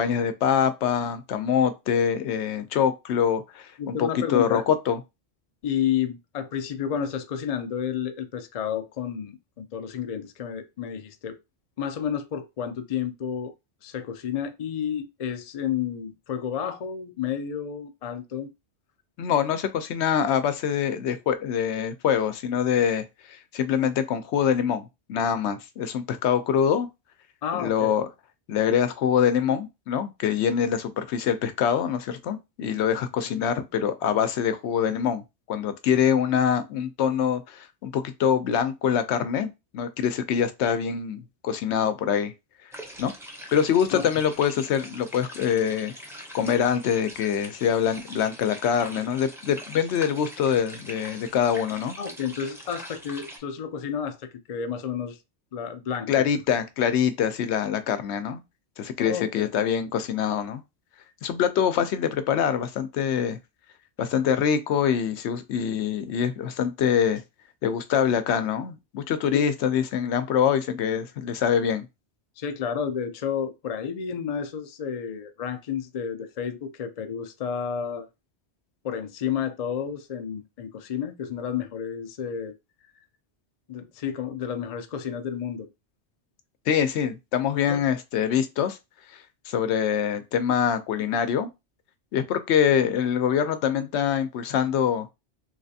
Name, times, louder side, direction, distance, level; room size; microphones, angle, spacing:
voice 1, 0.0-5.0 19.2-26.9 27.5-28.1 28.5-35.2 35.5-42.3 43.0-43.1 43.5-45.9 46.3-51.9 56.1-58.4 58.8-60.6 61.2-63.4 64.0-67.2 67.6-71.9 86.7-88.8 89.5-91.5 92.1-95.1, left 8 dB, 90° left, 0.9 m, -24 dB
voice 2, 3.8-4.6 5.6-11.4 11.8-13.5 13.8-18.5 27.4-27.9 43.9-44.0 52.0-55.2 55.5-56.3 59.0-59.5 69.3-69.4 72.4-78.1 78.8-82.5 83.7-85.7 87.7-87.8, left 8 dB, 50° left, 0.4 m, -31 dB
sound 1, 42.7-53.4, equal, 5° right, 0.5 m, -43 dB
3.2 x 3.2 x 2.7 m
omnidirectional pair, 1.1 m